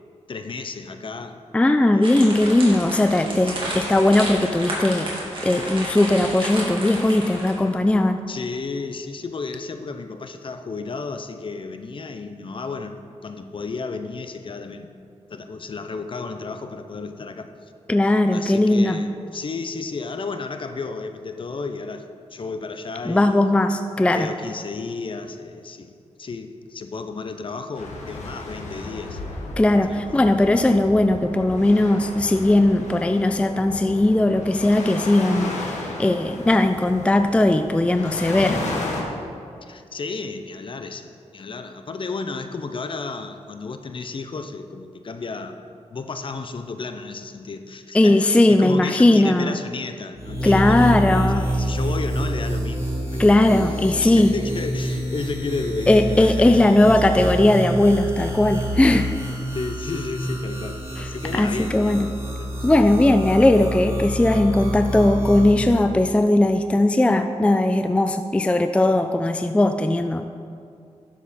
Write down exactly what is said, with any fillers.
tres meses acá. Ah, bien, qué lindo. O sea, te, te- te está bueno porque tuviste eh, un súper apoyo de tus viejos y te reacompañaban. Sí, sí, sí, porque en esa época mi papá ya estaba jubilado, así que venía y mi mamá, bueno, cuando podía venía y se quedaba también, trata- se la rebuscaba con el trabajo para poder estar acá. Claro, qué Así lindo. que sí, sí, sí, ahora bueno, ahora cambió obviamente todo y ahora yo voy para allá Vas vos y más, me claro. quedo quince días, eh, sí, sí, se puede acomodar el trabajo, me quedo más, veinte días, Claro, sí. bueno, pero eso es lo bueno, que por lo menos, si bien por ahí no sea tan seguido o lo que sea, que sigan, eh, nada, en contacto y pudiéndose ver. Sí, ni hablar eso, ni hablar. Aparte, bueno, es como que ahora cuando vos tenés hijos, eh, como que cambia, vos pasás a un segundo plano en ese sentido. Y Es sí, me como que ellos quieren ver a su imagino. nieta, ¿no? Quieren ver a, a- Claro, si yo voy o no, le da lo mismo. claro, y sí. Ella quiere, Eh, eh, es la nueva categoría de abuelos, tal cual. sí, sí, sí, sí, tal cual. Así que nada, Así bien, que bueno. bien. Bueno, bien, me alegro que, que sigas en contacto con ellos a pesar de la distancia. Nada, es hermoso. Y sobre todo, como decís vos, teniendo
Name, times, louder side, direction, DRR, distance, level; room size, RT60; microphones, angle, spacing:
voice 1, 0.3-1.4 1.9-2.3 3.3-3.8 8.3-14.9 15.3-17.5 18.3-23.5 24.0-25.9 26.2-29.2 29.9-30.0 39.6-45.6 45.9-51.1 51.4-53.5 54.0-57.4 59.5-62.0 62.3-62.6, left 4 dB, 45° left, 8 dB, 0.6 m, -33 dB
voice 2, 1.5-5.1 5.4-8.2 17.9-19.0 23.1-24.3 29.6-38.6 47.9-49.6 50.4-51.5 53.2-54.3 55.9-59.1 61.0-62.1 62.6-70.3, left 1 dB, 10° left, 8 dB, 0.3 m, -18 dB
sound 1, 2.0-7.7, right 1 dB, 45° right, 2.5 m, -31 dB
sound 2, 27.7-39.0, left 2 dB, 80° left, 1.4 m, -34 dB
sound 3, 50.1-65.5, equal, 25° right, 2.6 m, -27 dB
11.0 x 7.3 x 4.3 m, 2.4 s
cardioid pair, 85°, 12 cm